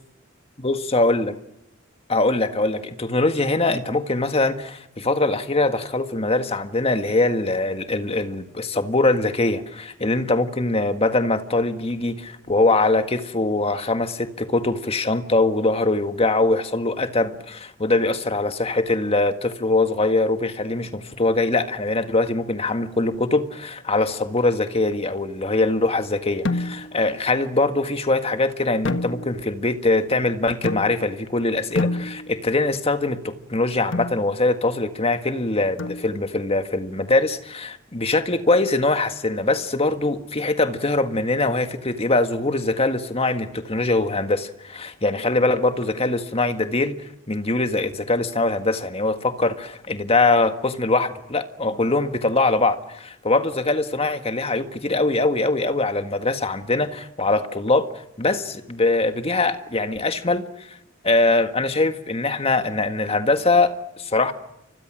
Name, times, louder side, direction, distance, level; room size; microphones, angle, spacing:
voice 1, 0.6-1.3 2.1-47.0 47.3-57.9 58.2-60.7 61.0-64.3, left 2 dB, 30° left, 1.8 m, -22 dB
sound 1, 26.5-27.1 28.8-29.6 30.6-31.2 31.8-32.6 33.9-34.2 35.8-36.4, left 2 dB, 60° left, 1.5 m, -28 dB
30.0 x 25.5 x 6.3 m
head